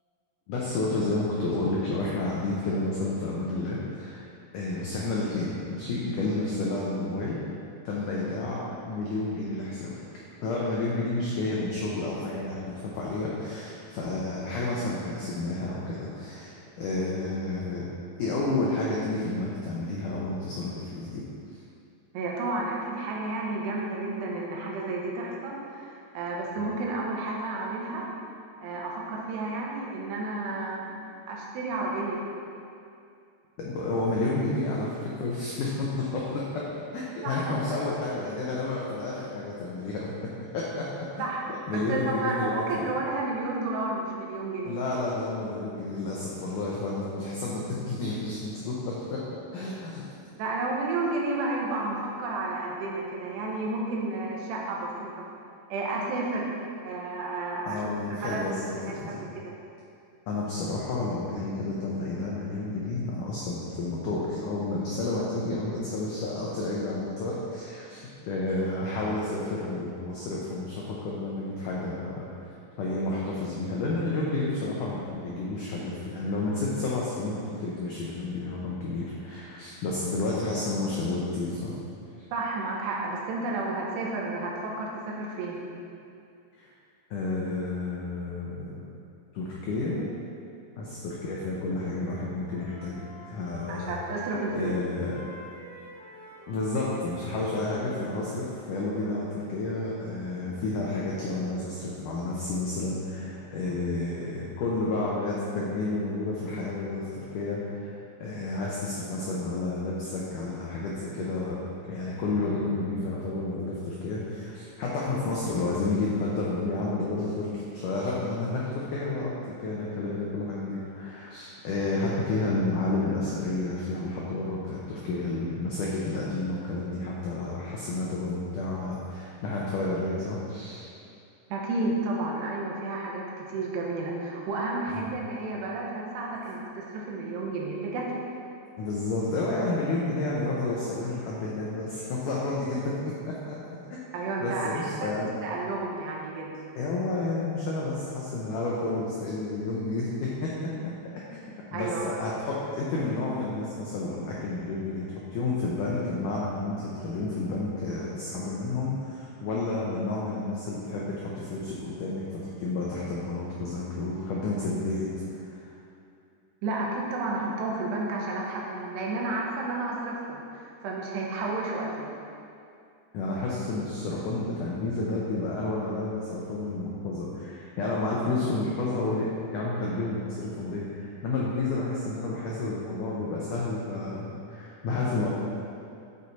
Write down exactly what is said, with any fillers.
بس برضه زي ما كنت بقول لك، لو احنا قاعدين كده مثلا في امان الله، آه، بس احنا الاثنين ماشي نكلم نفسنا على الموبايل، تم ايداع مليون جنيه لحسابك، فمليون جنيه مش جايه من شغل او حاجه يعني هتدفع عليها، فحاجه مثلا احنا كسبناها او كده. آه، ايه اول حاجه تيجي في دماغك تعمليها اول ما توصلك الفلوس دي؟ هي طبعا اكيد حاجة يعني جامدة جدا ان حاجة زي دي تحصل. آه، بس ممكن اول حاجة اعملها، آه، افكر فيها يعني ان انا اشتري عربية. هو مليون جنيه على فكره مش يعني صح. احنا مش اول حاجه، بعدين هنبقى هتبقى اخر حاجه تعمليها. صح، بس مليون طب جنيه ما ممكن دلوقتي. نقولها مليون دولار مش مليون جنيه. لا لا لا، هو مليون جنيه للأسف، والله فعلا مش حسابنا بالجنيه مش بالدولار. لا، لو مليون جنيه بقى يبقى هنفكر على قدنا كده، يعني ممكن آه، شقة بسيطة، آه، اسافر، آه، آه، اشوف اه بلد حلوة ما السفر شفتهاش قبل كده. أنا بصراحة لو جالي كده تم إيداع مليون جنيه، أنا أصلا في المطار أول ما الرسالة ما تيجي أول ما تسأل الشقة أطلع أجري على المطار. آه، أحاول أسافر وأصرفهم، مش هفكر إن أنا أجيب حاجة قيمة أحتفظ بيها، لأن مليون جنيه بصراحة ما, ما يجيبوش حاجة في، يعني لو من ست سبع سنين أعتقد ماشي مليون جنيه رقم كبير، بس دلوقتي حاسس إن هو مش هيبقى كتير بصراحة. صح، معاك حق، بس انت لو هتسافر هتفكر تسافر فين؟ آه... تركيا. حاسس تركيا فيها كل حاجة الواحد ممكن يحتاجها. عشان تصرف الفلوس. آه... بالظبط، مش هحوش أي حاجة فأنا هصرف، يلا بينا على تركيا. آه... فيها حاجات لو أنا عايز أصرف على نفسي مثلا، آه... كل بقى عمليات التجميل اللي موجودة في الحياة موجودة في تركيا. آه... عايز تصرف مثلا على لبسك على حاجات زي كده، يعني كل الواجب النظيفة يعتبر موجودة في تركيا. حتى احنا في مصر لو عايزين نجيب مادة بنية عمل ولا فرش فلا، من هناك تركيا بقى، تركيا هناك هنلاقي كل حاجة نظيفة. آه، حتى فيها المعالم الأثرية، فيها الحضارة بتاعت تركيا، المساجد القديمة والكلام دي، حتى حاسس إنها تبقى ممتعة إن احنا نتفرج عليها سوا. أكيد طبعا، أيوة فيها حاجات كتير جميلة. وأهم حاجة إن هي بلد هتساعدك إنك تصرف المليون جنيه اللي جاتلك. بالظبط، هو يعني مليون جنيه يعني راضي يوصلوني لحد هناك بس أبقى راضي جدا. أيوة أنت بس قشطة إحساسك يعني. يستاهل لهم يعني جدا. هو يعني مش أنا بس حاسس إن العالم كله مستقل مليون جنيه. بس أيوة. هتحط انت من نوع من الناس مثلا لو معاك المليون جنيه تحطيهم في البنك، بمعنى ان انت تخليهم في البنك آه، تسحبي منهم، ولا من نوع من الناس اللي بتحبي تحطي فلوسك قدامك فتحطيهم بقى تحت البلاط وزي ما بيقولوا خديهم في البيت؟ لا، أكيد طبعا أحطهم في البنك عشان أضحك، لأن أنا عارفة إن أنا هصرفهم، فمش هيتحوشوا أكيد. يعني انا حاسس ان السرطان بتاع الفيزا ده بيبقى اهون عليا من سرطان المحفظه. يعني لو معايا فلوس في المحفظه اقول إيه، يا عم خليهم اصرفهم ليه، انما الفيزا بحس ان انا بحاسب الموضوع بيبقى سهل، فبحاسب اكتر.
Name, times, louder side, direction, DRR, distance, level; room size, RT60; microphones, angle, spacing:
voice 1, 0.5-4.2 4.5-7.4 7.9-10.0 10.4-17.9 18.2-21.2 33.6-40.1 40.5-41.2 41.7-42.9 44.7-49.2 49.5-50.0 57.7-59.2 60.3-81.7 86.6-86.7 87.1-88.8 89.3-90.1 90.8-93.9 94.5-95.2 96.1-96.2 96.5-111.6 111.9-130.9 134.9-135.1 138.8-143.6 143.9-144.0 144.4-145.3 146.8-150.9 151.3-165.7 173.1-185.3, left 2 dB, 90° left, -5 dB, 1.8 m, -31 dB
voice 2, 22.1-28.1 28.6-30.9 31.3-32.2 37.2-37.8 38.2-38.3 41.2-44.8 50.4-55.3 55.7-56.5 56.8-57.9 58.2-58.4 58.8-59.5 82.3-85.6 93.7-94.8 131.5-138.2 144.1-146.7 151.7-152.2 166.6-172.1, right 2 dB, 80° right, -2 dB, 3.2 m, -31 dB
Wind instrument woodwind instrument, 91.6-92.0 92.3-98.9, equal, 35° left, 1.9 m, -48 dB
11.0 x 5.4 x 4.2 m, 2.5 s
omnidirectional pair, 4.9 m